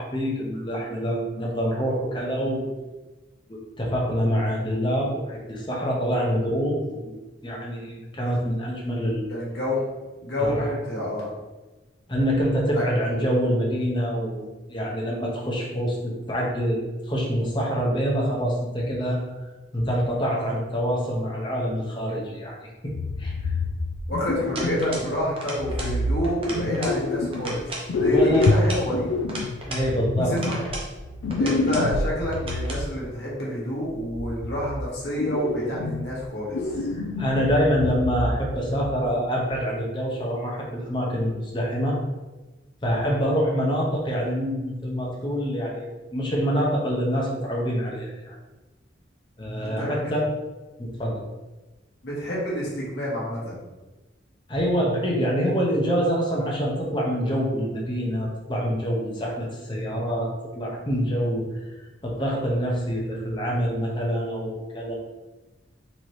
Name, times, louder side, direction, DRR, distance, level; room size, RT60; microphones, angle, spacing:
voice 1, 0.0-2.7 3.8-7.1 7.4-9.3 10.4-10.8 12.1-16.8 17.1-19.2 19.7-22.7 23.2-23.3 28.0-28.6 29.7-30.7 36.9-42.0 42.8-48.3 49.4-50.3 50.8-51.2 54.5-64.9, equal, 25° left, -2 dB, 0.8 m, -26 dB
voice 2, 9.3-9.9 10.2-11.3 12.7-12.8 20.3-20.6 24.1-29.1 30.2-30.6 31.4-36.7 43.0-43.2 49.6-50.1 52.0-53.6, equal, 60° left, -6 dB, 1.1 m, -28 dB
sound 1, 22.9-25.2 25.6-27.6 27.9-32.9 33.8-34.8 35.2-36.2 36.5-38.5 38.8-39.0 39.5-39.6, left 2 dB, 90° left, 0.3 m, -27 dB
sound 2, 24.6-25.1 25.4-26.0 26.2-27.0 27.3-27.9 28.3-29.9 30.4-30.9 31.3-31.9 32.3-32.8, right 1 dB, 30° right, 0.7 m, -35 dB
4.0 x 2.9 x 3.1 m, 1.2 s
head